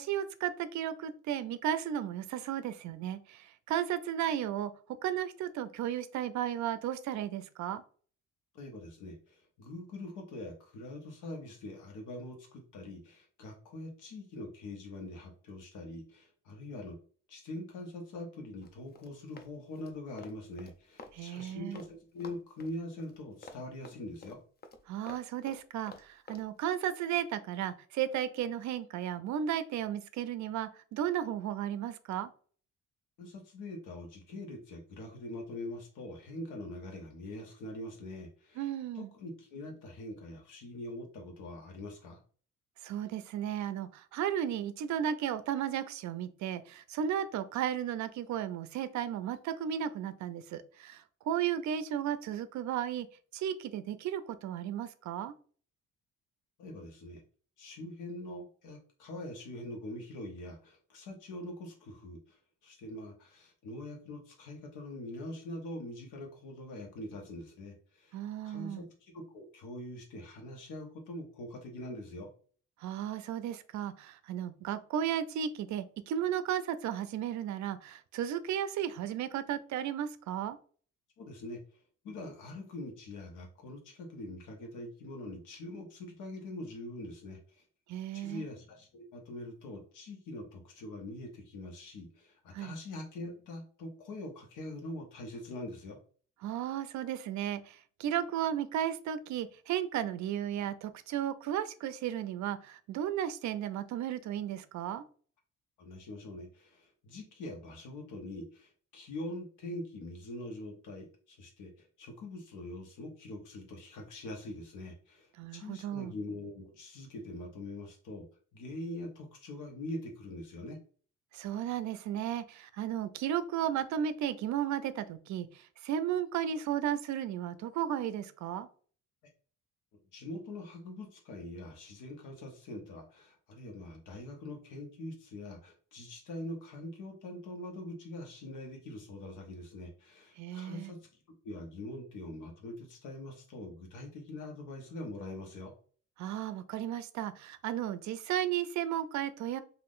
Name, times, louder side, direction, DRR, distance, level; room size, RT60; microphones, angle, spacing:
voice 1, 0.0-4.7 5.0-7.8 21.1-21.8 24.9-32.3 38.6-39.1 42.8-53.1 53.3-55.3 68.1-68.9 72.8-80.6 87.9-88.4 92.5-92.8 96.4-105.0 115.4-116.1 121.3-128.7 140.4-140.9 146.2-149.6, right 10 dB, 70° right, 12 dB, 0.4 m, -34 dB
voice 2, 8.5-17.0 17.3-24.4 33.2-38.7 38.9-42.2 56.6-57.2 57.6-62.4 62.6-68.2 68.4-72.3 81.2-81.6 82.0-87.6 88.1-96.0 105.8-118.2 118.5-120.8 130.1-141.0 141.4-145.7, left 1 dB, 90° left, 3 dB, 1.0 m, -43 dB
Run, 18.6-21.9 22.2-26.5, left 3 dB, 35° left, 0.5 m, -51 dB
3.5 x 2.5 x 2.4 m, 0.43 s
cardioid pair, 90°, 30 cm